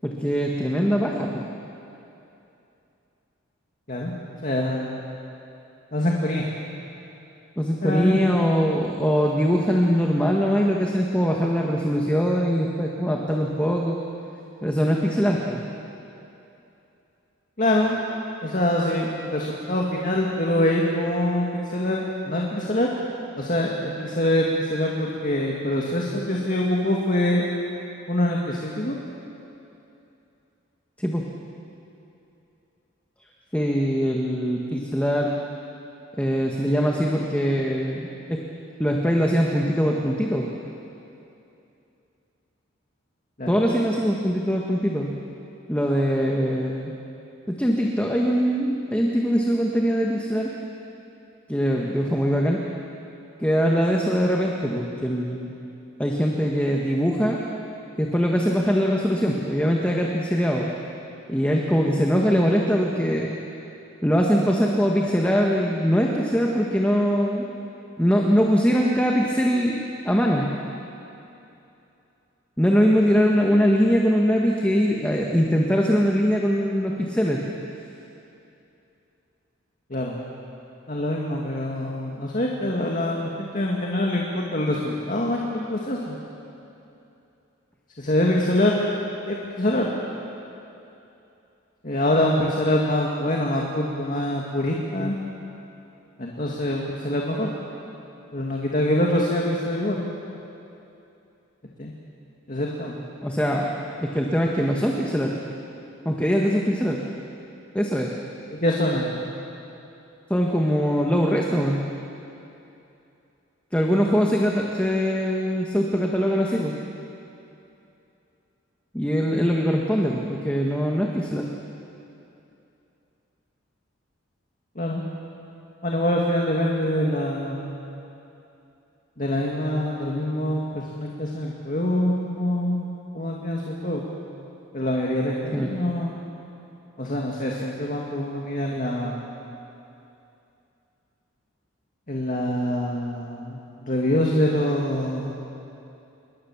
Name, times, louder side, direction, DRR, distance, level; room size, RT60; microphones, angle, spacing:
voice 1, 0.0-1.4 7.6-14.0 14.6-15.6 31.0-31.2 33.5-35.3 36.2-38.4 38.8-40.5 43.5-45.1 45.7-46.9 47.5-50.5 51.5-52.6 53.4-55.5 56.0-57.4 58.0-60.7 61.3-63.3 64.0-67.5 68.0-69.8 70.0-70.5 72.6-77.4 103.2-103.7 104.0-105.3 106.0-107.0 107.7-108.1 110.3-111.8 113.7-116.7 118.9-121.5 135.5-135.7, equal, 5° left, -1 dB, 1.6 m, -22 dB
voice 2, 4.4-5.0 5.9-6.5 7.8-8.2 17.6-18.0 18.4-22.9 23.4-27.4 28.1-29.0 43.4-43.6 79.9-80.2 80.9-86.2 88.0-88.8 89.3-89.9 91.8-95.2 96.2-97.5 98.3-100.0 101.8-101.9 102.5-103.0 108.5-109.0 124.8-125.0 125.8-127.7 129.2-132.9 133.1-134.0 134.7-136.2 137.0-139.2 142.1-145.3, left 1 dB, 40° left, -2 dB, 2.2 m, -24 dB
27.5 x 22.5 x 7.3 m, 2.8 s
head